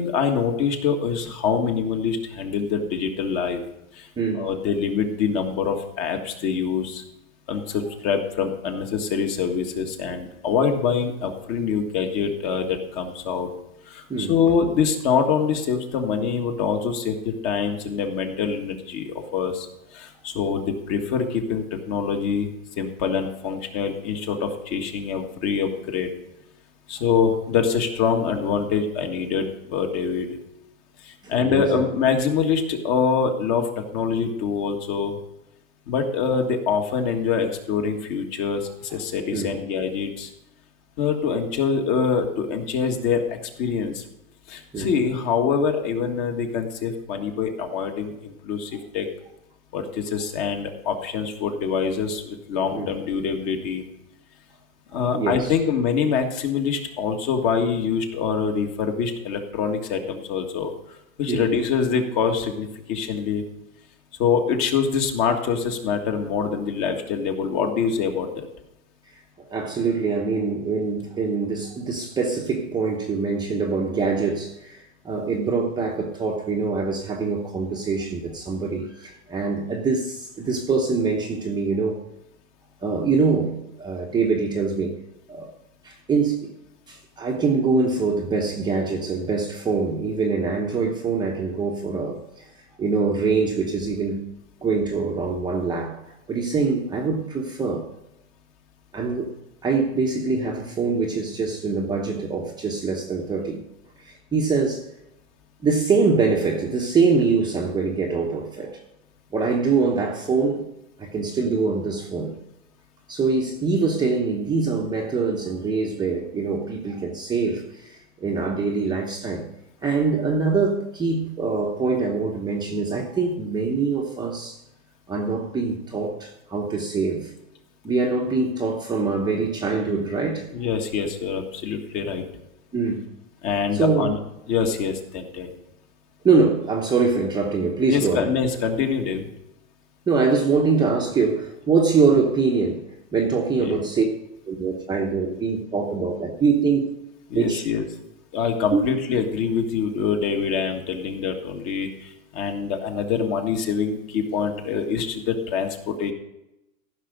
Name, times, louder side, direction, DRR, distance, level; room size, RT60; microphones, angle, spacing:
voice 1, 0.0-3.6 3.9-4.1 4.4-7.0 7.5-13.5 13.9-19.7 19.9-22.5 22.8-26.1 26.9-30.3 31.0-35.1 35.9-40.3 41.0-44.0 44.5-49.1 49.7-53.8 54.9-63.4 64.2-68.5 130.5-132.2 133.4-134.2 134.5-135.5 137.9-139.3 143.6-143.8 147.3-147.8 148.3-156.1, left 6 dB, 35° left, 4 dB, 1.7 m, -25 dB
voice 2, 4.2-4.5 14.1-14.3 31.2-31.8 39.3-39.5 44.7-44.9 52.7-52.9 54.9-55.5 61.3-61.5 69.5-74.8 75.0-82.0 82.8-84.9 85.3-85.5 85.8-86.5 86.9-92.4 92.8-94.2 94.6-96.0 96.3-97.9 98.9-99.3 99.6-103.6 104.0-104.9 105.6-108.8 109.3-110.7 111.0-112.3 113.1-119.5 119.8-124.6 125.1-127.3 127.8-130.5 132.7-133.1 133.7-134.1 136.2-138.3 140.1-144.0 144.5-146.9 147.3-147.6 148.7-148.8, right 4 dB, 10° right, 0 dB, 0.9 m, -24 dB
14.5 x 6.0 x 5.2 m, 0.89 s
hypercardioid pair, 140°, 42 cm